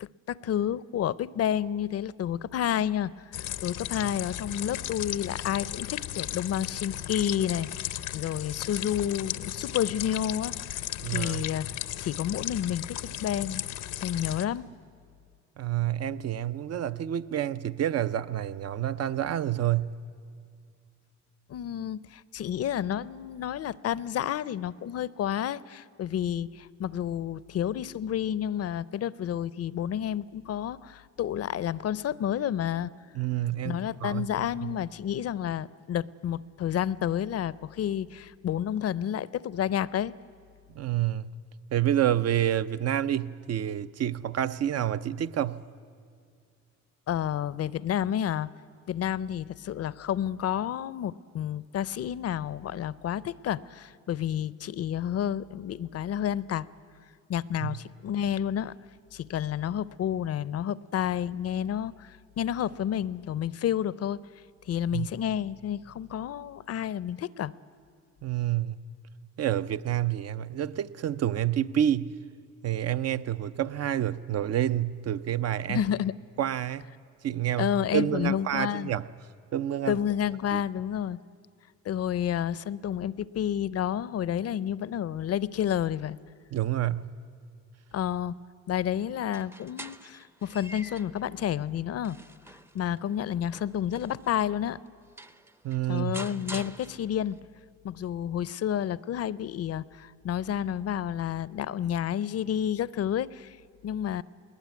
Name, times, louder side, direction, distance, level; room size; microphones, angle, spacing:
voice 1, 0.0-3.1 3.4-11.7 12.0-13.6 14.0-14.7 21.5-32.9 33.6-40.1 47.1-48.5 48.9-56.7 57.3-58.7 59.1-64.2 64.7-67.5 75.7-76.1 77.6-78.9 79.9-81.2 81.8-86.2 87.9-88.4 88.7-92.2 92.7-94.8 95.9-97.4 97.8-103.6 103.8-104.2, left 10 dB, 55° left, 0.6 m, -30 dB
sound 1, 3.3-14.5, left 13 dB, 85° left, 0.8 m, -36 dB
voice 2, 11.0-11.5 15.6-19.9 33.1-34.3 34.6-34.8 40.7-41.3 41.7-45.7 57.6-57.8 64.9-65.1 68.2-68.8 69.4-72.2 72.6-75.8 76.4-76.9 77.2-79.1 79.5-80.0 80.5-80.6 86.5-87.1 95.6-96.2, right 11 dB, 55° right, 0.7 m, -28 dB
sound 2, 89.2-91.3 91.8-94.3 94.9-95.0 95.2-97.4, right 1 dB, 10° right, 0.6 m, -46 dB
21.0 x 19.5 x 9.5 m
cardioid pair, 90°, 30 cm